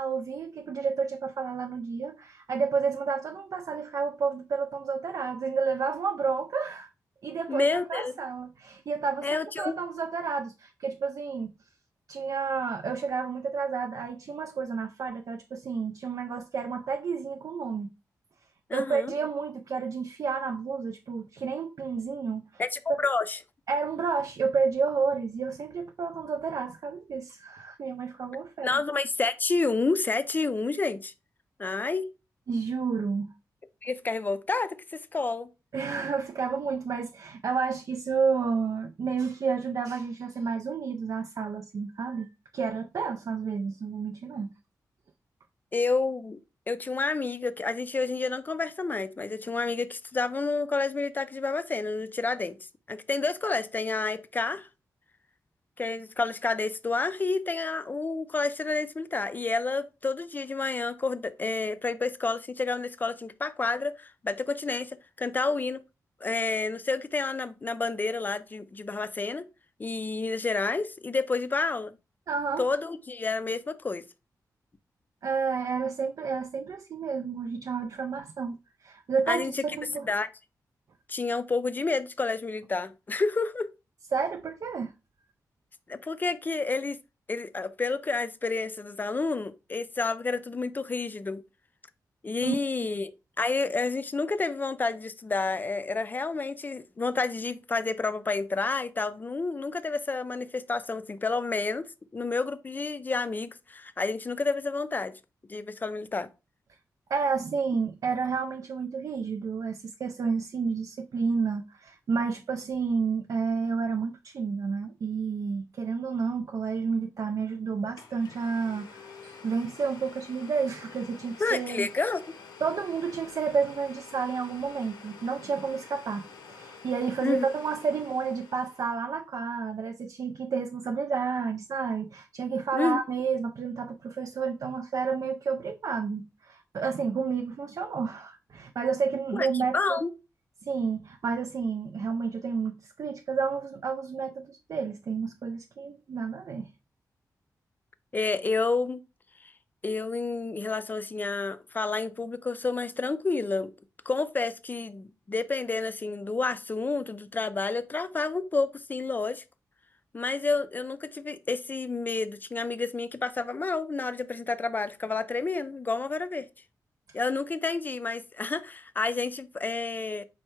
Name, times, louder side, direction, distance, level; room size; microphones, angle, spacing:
voice 1, 0.0-6.9 7.2-11.5 12.1-17.9 18.7-22.6 22.9-23.0 23.7-28.7 32.5-33.3 35.7-44.5 72.3-72.7 75.2-80.1 84.1-84.9 92.4-92.5 107.1-121.9 122.6-126.2 126.5-140.0 140.6-146.7 167.1-167.2, right 5 dB, 60° right, 0.3 m, -30 dB
voice 2, 7.5-8.1 9.2-9.8 18.7-19.1 22.6-23.4 28.6-31.1 31.6-32.1 33.8-35.5 45.7-46.4 46.7-52.6 52.9-54.7 55.8-65.8 66.2-69.5 69.8-71.9 72.6-74.1 79.3-79.8 80.1-80.3 81.1-83.7 85.9-87.0 87.3-91.4 92.2-93.1 93.4-105.2 105.5-106.3 121.4-122.2 127.2-127.5 132.7-133.0 139.3-140.1 148.1-149.0 149.4-149.5 149.8-153.7 154.1-159.4 160.1-166.5 167.1-170.2, left 3 dB, 25° left, 0.4 m, -30 dB
Domestic sounds home sounds, 117.5-117.6 118.0-129.0, left 5 dB, 90° left, 0.7 m, -48 dB
4.4 x 2.1 x 4.4 m
cardioid pair, 90°, 7 cm